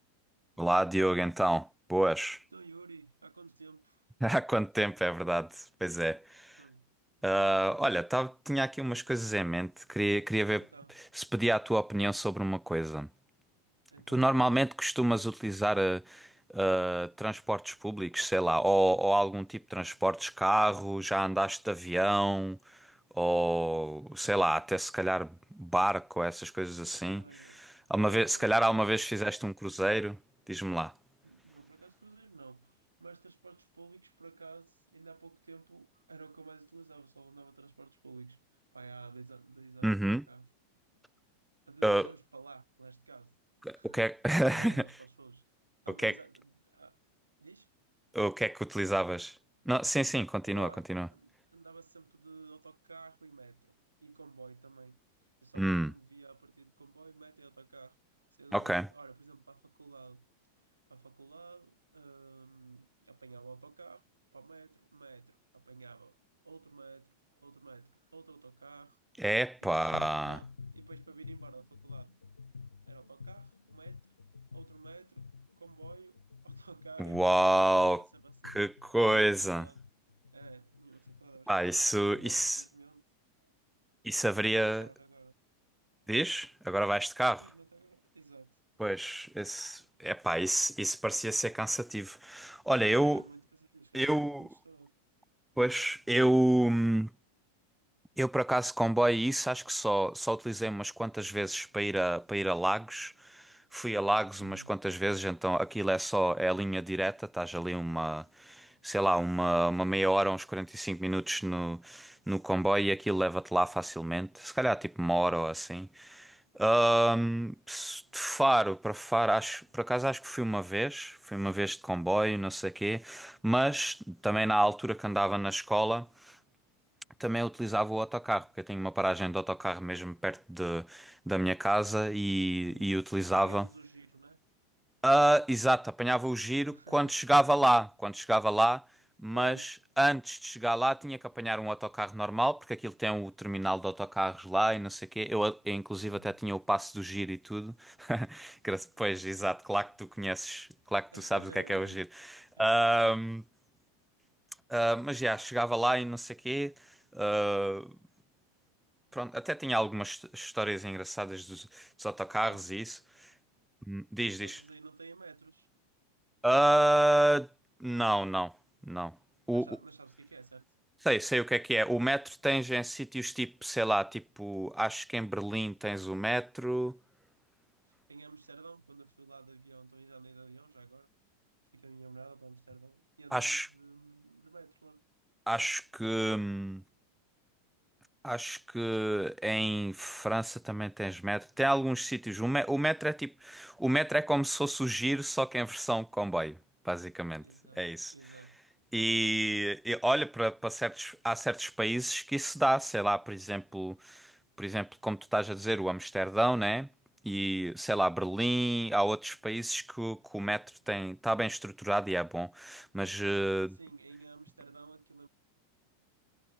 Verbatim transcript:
Olá, Diogo, então. Boas. Então, Yuri, há quanto tempo? Há quanto tempo, é verdade? Pois é. Ah, olha, tava- tinha aqui umas coisas em mente. Queria, queria ver se pedia a tua opinião sobre uma coisa. Tu normalmente costumas utilizar ah, ah, transportes públicos, sei lá, ou, ou algum tipo de transportes, carro, já andaste de avião, ou sei lá, até se calhar barco, essas coisas assim. Alguma vez, se calhar alguma vez fizeste um cruzeiro? Diz-me lá. Não, por acaso cruzeiro não. Mas transportes públicos, por acaso, ainda há pouco tempo era o que eu mais utilizava, só andava de transportes públicos. Pai, há dois, an- dois anos para Uhum. cá. Mas eu Ah, levava-te para lá, neste caso. o que é, Quase todos. o que é, Portanto, ah, diz? o que é que utilizavas? Não, sim, sim, continua, continua. Andava sempre de autocarro e metro. E comboio também. Eu só me Hum, movia a partir de comboio, metro e autocarro. Se eu, ok. ora, por exemplo, para a faculdade. Para a faculdade, hum, apanhava o autocarro, para o metro, metro. Apanhava outro metro, outro metro, outro autocarro. Epá. E depois para vir embora da faculdade. Era autocarro, metro, outro metro, comboio, autocarro, metro. Era Uau, sempre assim. que coisa. É, tinha sempre Ah, isso, isso, acontecimentos. isso haveria. Exatamente agora. Diz? Agora vais de carro? Exatamente agora. Exato. Pois, esse, epá, isso, isso parecia ser cansativo. Olha, eu, Muito cansativo. Especialmente para eu, estudar. pois, eu. Eu, por acaso, comboio e isso, acho que só, só utilizei umas quantas vezes para ir a, para ir a Lagos. Fui a Lagos umas quantas vezes, então aquilo é só, é a linha direta, estás ali uma, sei lá, uma, uma meia hora, uns quarenta e cinco minutos no, no comboio e aquilo leva-te lá facilmente. Se calhar tipo uma hora ou assim. Ahm, de Faro para Faro, acho, por acaso acho que fui uma vez, fui uma vez de comboio, não sei quê, mas também na altura que andava na escola também utilizava o autocarro, porque eu tenho uma paragem de autocarro mesmo perto de, da minha casa e, e utilizava. Apanhavas o giro, né? Ah, exato, apanhava o giro quando chegava lá, quando chegava lá, mas antes de chegar lá tinha que apanhar um autocarro normal, porque aquilo tem o terminal de autocarros lá e não sei o quê. Eu, eu, inclusive até tinha o passe do giro e tudo. Gra- Pois, exato, claro que tu conheces, claro que tu sabes o que é que é o giro. Ahm, ah, mas já, chegava lá e não sei o quê. ah, Pronto, até tinha algumas histórias engraçadas dos, dos autocarros e isso. Hum, Diz, diz. Mas aí não tem metros. Ah, não, não, não. Mas, O, sa- o- mas sabes o que é que é, certo? sei, sei o que é que é. O metro tens em sítios tipo, sei lá, tipo, acho que em Berlim tens o metro. Em Amsterdão, quando eu fui lá de avião, estou já nem de avião, já agora. Fui com a minha namorada para Amsterdão e andámos Acho, de, de metro lá. acho que, hum, acho que em França também tens metro. Tem alguns sítios. O, me- o metro é tipo, o metro é como se fosse o giro, só que em versão comboio, basicamente. É isso. Exato. E, e olha, para, para certos, há certos países que isso dá, sei lá, por exemplo, por exemplo, como tu estás a dizer, o Amsterdão, né? E sei lá, Berlim, há outros países que, o que o metro tem, está bem estruturado e é bom, mas eh, Sim, em Amsterdão aquilo é.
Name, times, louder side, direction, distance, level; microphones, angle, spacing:
voice 1, 0.6-2.4 4.2-6.5 7.2-10.7 11.2-13.1 14.1-16.3 16.5-22.6 23.1-27.2 27.9-30.2 30.5-30.9 39.8-40.2 41.8-42.1 43.7-44.7 46.0-46.2 48.1-49.3 49.7-51.1 55.6-55.9 58.5-58.9 69.2-70.4 77.0-78.0 78.4-79.7 81.5-82.6 84.0-84.9 86.1-87.4 88.8-93.2 93.9-94.5 95.6-97.1 98.2-103.4 103.7-126.4 127.2-133.7 135.0-138.8 139.2-139.6 140.0-151.4 151.7-152.0 152.6-153.4 154.7-156.7 157.1-158.0 159.1-162.8 163.9-164.6 166.4-167.5 167.8-168.5 168.9-169.2 169.5-169.7 171.1-177.0 183.3-183.7 185.5-186.8 188.2-196.6 196.9-197.4 197.8-198.1 198.9-204.3 204.6-206.9 207.2-213.8, right 1 dB, 5° right, 0.4 m, -30 dB
voice 2, 2.5-4.0 6.6-6.9 10.6-10.9 13.9-14.5 27.1-27.6 28.1-28.8 31.2-38.4 38.7-40.5 41.7-43.4 43.7-44.0 44.4-45.4 45.8-47.0 47.4-47.7 50.4-55.0 55.4-58.0 58.4-60.3 60.9-64.0 64.3-66.2 66.4-69.0 69.6-70.5 70.7-72.2 72.8-74.0 74.5-75.3 75.6-76.2 76.4-78.5 79.1-79.8 80.3-83.0 83.4-83.5 84.2-85.3 87.4-88.6 92.9-94.9 104.4-104.7 132.5-132.9 133.3-134.4 136.7-137.2 139.3-139.7 146.0-146.4 151.1-152.0 152.5-152.7 162.4-162.8 164.4-165.7 169.5-170.7 177.9-181.1 181.7-185.0 197.4-198.6 213.7-215.3, right 4 dB, 85° right, 4.4 m, -52 dB
Frozen Plumbum Rain, 69.9-82.5, left 5 dB, 85° left, 3.2 m, -50 dB
figure-of-eight pair, 90°, 0 cm